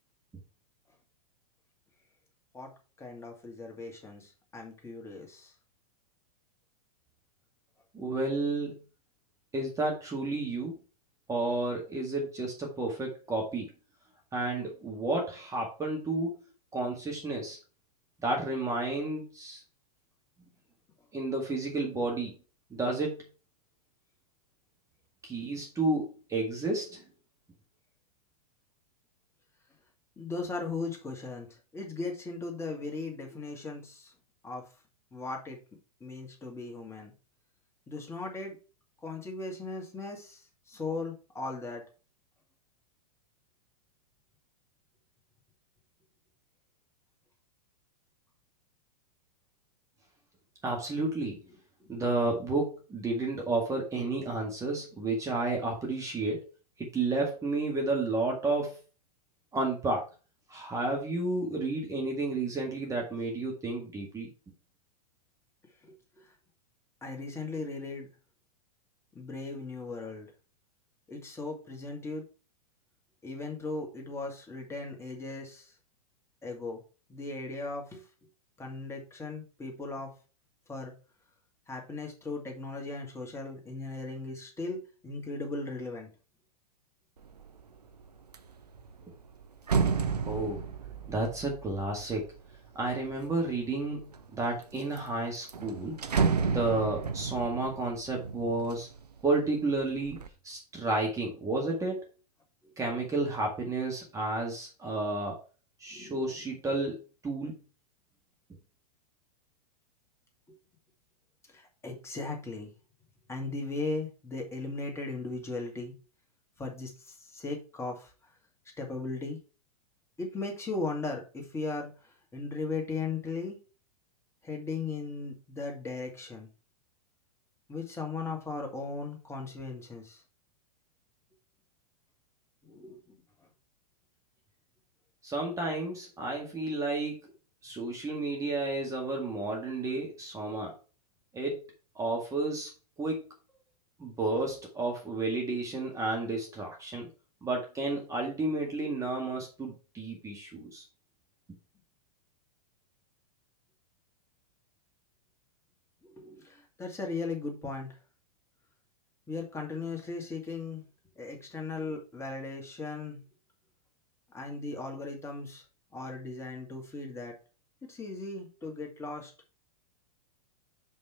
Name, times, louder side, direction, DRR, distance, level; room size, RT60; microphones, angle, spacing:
voice 1, 3.0-5.5 22.0-22.1 30.2-34.1 34.4-34.7 35.1-35.6 36.0-37.1 37.9-38.6 39.0-40.4 40.7-41.8 51.8-51.9 65.8-66.3 67.0-68.1 69.1-70.3 71.1-72.2 73.2-75.7 76.4-76.8 77.1-78.0 78.6-80.1 80.7-80.9 81.7-86.1 105.9-106.4 111.5-112.7 113.3-115.9 116.6-118.1 118.8-119.4 120.2-123.6 124.4-126.5 127.7-130.2 132.6-133.2 156.0-158.0 159.3-160.8 161.2-163.2 164.3-165.6 165.9-167.4 167.9-169.3, left 3 dB, 15° left, 1 dB, 2.2 m, -37 dB
voice 2, 7.9-8.8 9.5-10.8 11.3-13.7 14.3-16.4 16.7-17.6 18.2-19.6 21.1-22.3 22.7-23.3 25.2-27.0 50.6-51.4 51.9-56.5 56.8-58.8 59.5-60.0 60.5-64.3 90.2-90.6 91.1-92.2 92.8-96.0 96.5-98.9 99.2-102.0 102.8-105.4 105.8-107.0 107.2-107.5 135.2-137.2 137.6-140.7 141.3-141.6 142.0-142.7 143.0-143.2 144.0-147.1 147.4-150.8 151.5-151.6, right 2 dB, 15° right, 0 dB, 1.9 m, -31 dB
Big Metallic door, 87.2-87.6 88.0-93.3 93.9-94.6 95.0-95.1 95.3-99.3 99.7-100.3, right 5 dB, 85° right, 0.8 m, -32 dB
5.5 x 5.5 x 4.8 m, 0.34 s
figure-of-eight pair, 105°, 20 cm